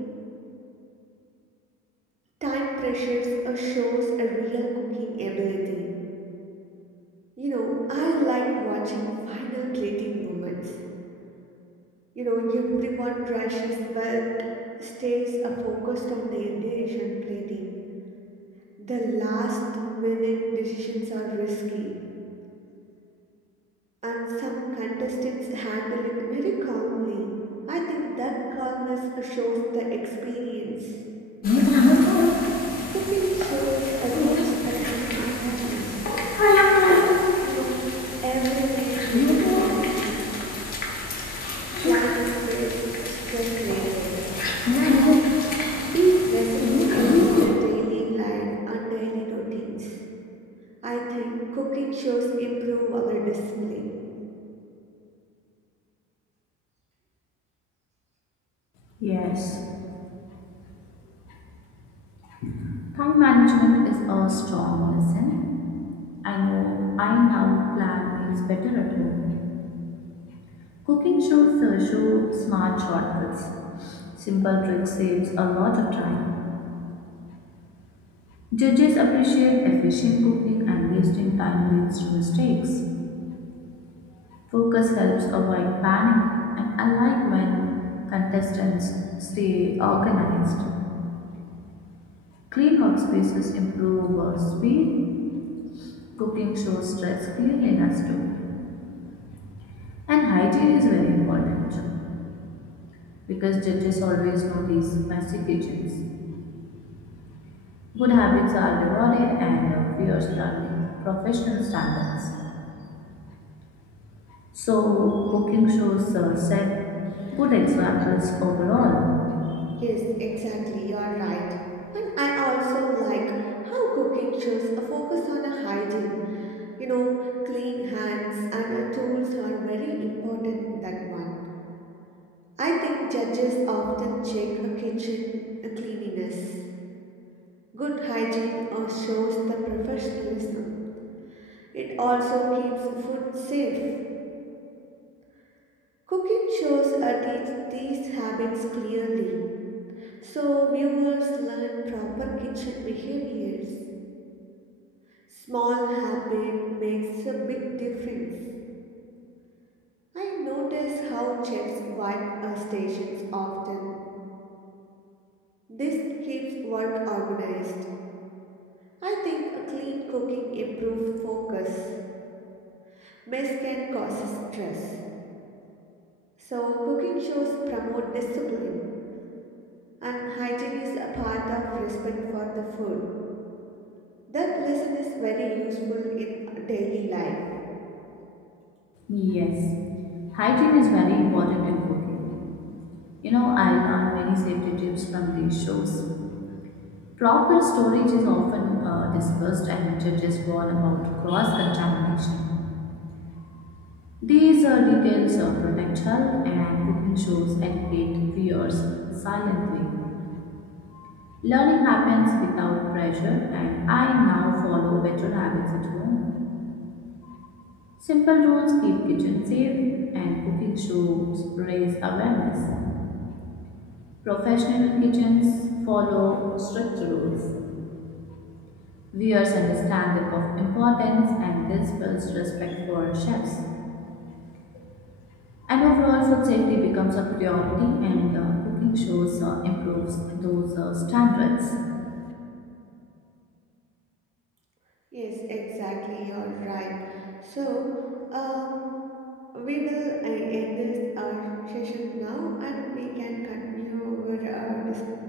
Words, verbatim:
Time pressures uh, shows a real cooking ability. You know, I like watching final plating moments. You know, everyone rushes but stays uh, focused on their dish and plating. The last minute decisions are risky, and some contestants handle it very calmly. I think that calmness shows the experience. Cooking shows a teach a teach patience. You know, every dish looks perfect. Planning creates stress later. These lessons improve daily life and daily routines. I think cooking shows improve our discipline. Time management is a strong lesson. I know I now plan meals better at home. Cooking shows uh, show smart shortcuts. Simple tricks saves a lot of time. Judges appreciate efficient cooking and wasting time leads to mistakes. Focus helps avoid panic, and I like when contestants stay organized. Clean workspaces improve uh, speed. Cooking shows stress cleanliness too. And hygiene is very important because judges always notice messy kitchens. Good habits are rewarded and uh, fierce learning, professional standards. So, cooking shows uh, set good examples overall. Yes, exactly, you are right. And I also like how cooking shows a focus on a hygiene. You know, clean hands and uh, tools are very important in that one. I think judges often check a kitchen uh, cleanliness. Good hygiene uh, shows the professionalism. It also keeps food safe. Cooking shows uh, teach these habits clearly, so viewers learn proper kitchen behaviors. Small habit makes a big difference. I notice how chefs wipe our stations often. This keeps work organized. I think a clean cooking improves focus. Mess can cause stress. So cooking shows promote discipline, and hygiene is a part of respect for the food. That lesson is very useful in daily life. Yes, hygiene is very important in cooking. You know, I learned many safety tips from these shows. Proper storage is often uh, discussed, and judges warn about cross contamination. These uh, details uh, protect health, and cooking shows educate viewers silently. Learning happens without pressure, and I now follow better habits at home. Simple rules keep kitchen safe, and cooking shows raise awareness. Professional kitchens follow strict rules. Viewers understand the of importance, and this builds respect for chefs. And overall, food safety becomes a priority, and uh, cooking shows uh, improves those uh, standards. Yes, exactly, you're right. So, um, we will uh, end this our session now and we can continue our uh, discussion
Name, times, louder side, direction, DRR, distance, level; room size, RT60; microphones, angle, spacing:
voice 1, 2.4-5.9 7.4-10.8 12.2-14.3 14.8-17.8 18.8-22.0 24.0-27.3 27.7-31.0 32.9-36.0 37.4-40.3 41.8-44.2 45.9-50.0 50.8-54.0 119.8-121.6 121.9-131.4 132.6-135.4 135.8-136.5 137.7-140.7 141.3-143.9 146.1-147.4 147.7-149.4 150.0-153.6 155.3-158.3 160.1-164.0 165.7-166.0 166.2-167.7 169.0-171.9 173.0-175.0 176.5-178.8 180.0-183.0 184.3-187.4 245.1-247.9 248.3-248.9 249.5-255.0, right 2 dB, 20° right, -1 dB, 0.5 m, -28 dB
old cat eating, 31.4-47.5, left 2 dB, 30° left, 0.5 m, -23 dB
voice 2, 59.0-59.6 62.3-65.4 66.2-69.3 70.9-73.5 73.8-76.3 78.5-82.8 84.5-86.3 86.6-87.7 88.1-88.9 89.2-90.5 92.5-94.9 95.8-95.9 96.2-98.3 100.1-102.0 103.3-105.9 107.9-112.3 114.6-116.8 117.1-119.1 189.1-189.6 190.3-192.3 193.2-196.0 197.2-202.4 204.2-208.8 209.2-209.9 210.9-211.1 211.4-216.3 217.3-217.4 218.0-219.8 220.1-221.2 221.6-223.0 224.3-225.5 225.9-227.4 229.1-233.5 235.6-240.1 240.3-241.5, left 4 dB, 80° left, 3 dB, 0.5 m, -22 dB
3.8 x 2.7 x 2.6 m, 2.9 s
supercardioid pair, 80°, 32 cm